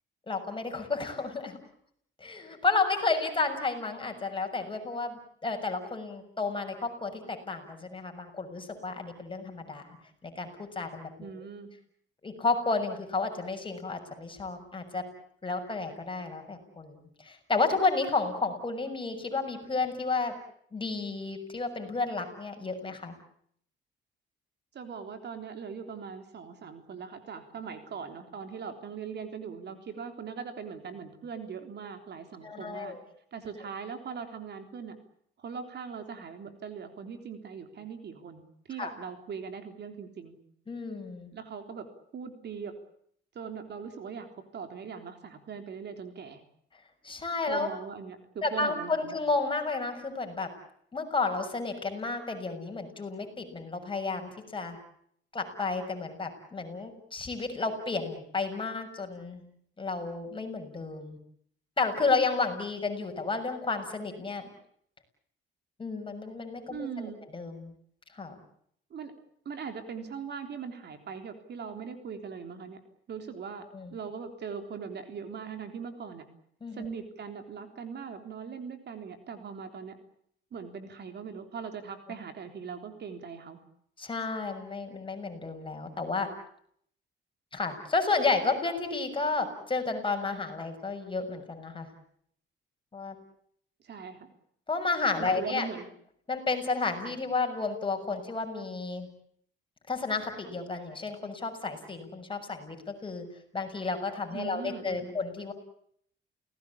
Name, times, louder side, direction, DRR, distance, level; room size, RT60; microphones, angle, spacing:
voice 1, 0.3-1.6 2.2-9.9 10.2-11.4 12.2-15.0 15.4-20.3 20.7-23.1 32.4-33.0 38.8-38.9 40.7-41.3 47.0-47.7 48.4-50.5 50.9-54.8 55.3-59.4 59.8-61.2 61.8-64.5 65.8-67.7 68.1-68.4 73.7-73.9 76.6-76.8 84.0-86.3 87.5-91.9 92.9-93.1 94.7-95.7 96.3-99.1 99.9-103.2 103.5-105.5, left 3 dB, 25° left, 4 dB, 6.6 m, -32 dB
voice 2, 11.2-11.7 24.7-33.0 33.3-35.0 35.4-40.4 41.3-41.9 42.1-42.8 43.4-46.4 47.5-49.2 66.7-67.2 68.9-69.1 69.5-72.8 73.1-76.2 76.7-79.9 80.5-83.6 93.8-94.3 95.3-95.9 97.0-97.1 104.3-105.2, right 6 dB, 60° right, 7 dB, 3.6 m, -40 dB
29.5 x 18.0 x 8.5 m, 0.67 s
cardioid pair, 90°, 20 cm